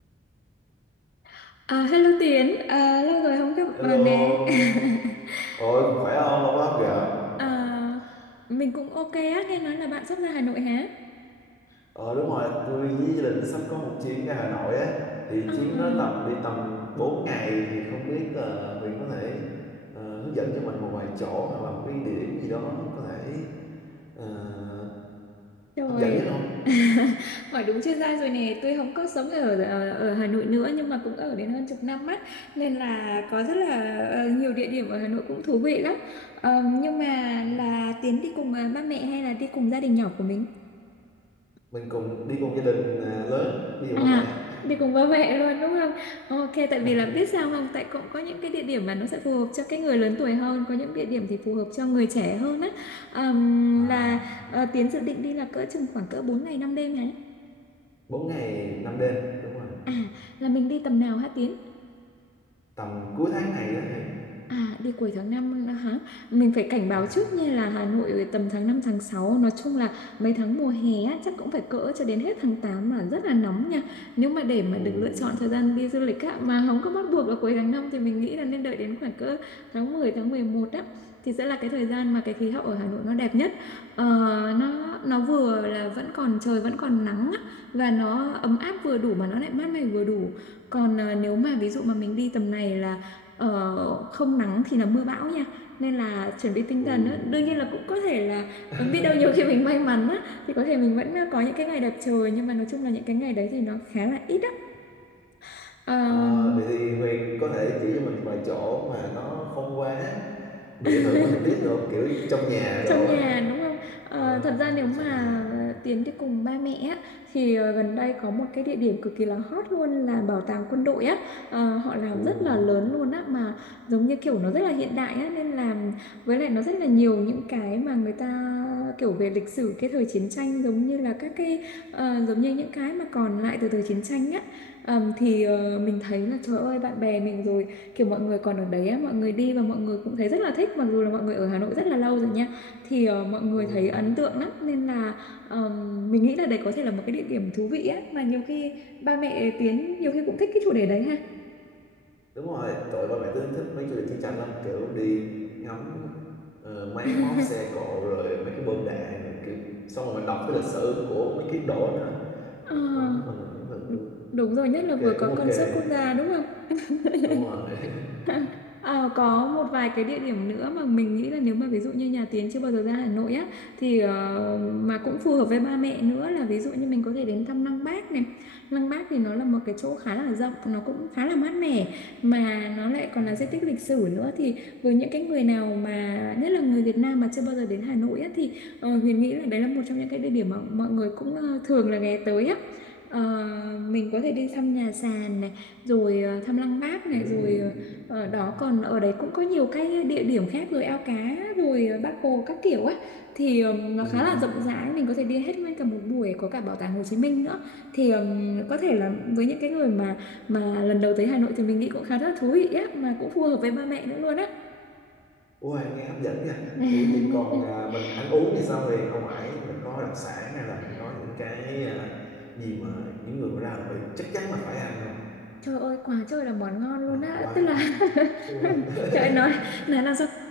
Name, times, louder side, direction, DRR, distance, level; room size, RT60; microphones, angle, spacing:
voice 1, 1.2-5.7 7.4-8.2 8.5-10.9 15.5-16.1 25.8-26.2 26.7-40.5 44.0-44.3 44.6-57.2 59.9-61.6 64.5-80.9 81.2-104.6 105.4-106.7 110.8-111.8 112.1-112.3 112.9-151.3 157.0-157.6 162.6-163.3 163.9-164.0 164.3-167.5 168.3-168.6 168.8-214.6 216.8-218.3 219.4-219.6 220.8-221.1 225.6-230.3, left 3 dB, 50° left, 9 dB, 0.5 m, -25 dB
voice 2, 3.7-4.6 5.6-7.1 12.0-15.0 15.3-19.5 19.9-23.5 24.2-24.9 25.9-26.5 41.7-44.3 46.8-46.9 53.8-54.1 58.1-59.8 62.8-64.1 67.0-67.1 74.8-75.1 96.8-97.2 98.7-99.2 106.1-110.2 110.8-113.2 114.2-114.6 115.0-115.4 122.1-122.5 143.6-143.9 152.4-155.3 155.6-156.1 156.6-159.6 159.9-162.2 162.7-164.1 164.8-165.8 167.3-168.0 183.2-183.5 197.1-197.7 198.2-198.3 204.0-204.3 215.6-216.6 216.9-222.1 222.5-225.1 227.1-227.6 228.5-229.3, equal, 15° left, 0 dB, 3.9 m, -28 dB
26.0 x 20.5 x 7.1 m, 2.5 s
head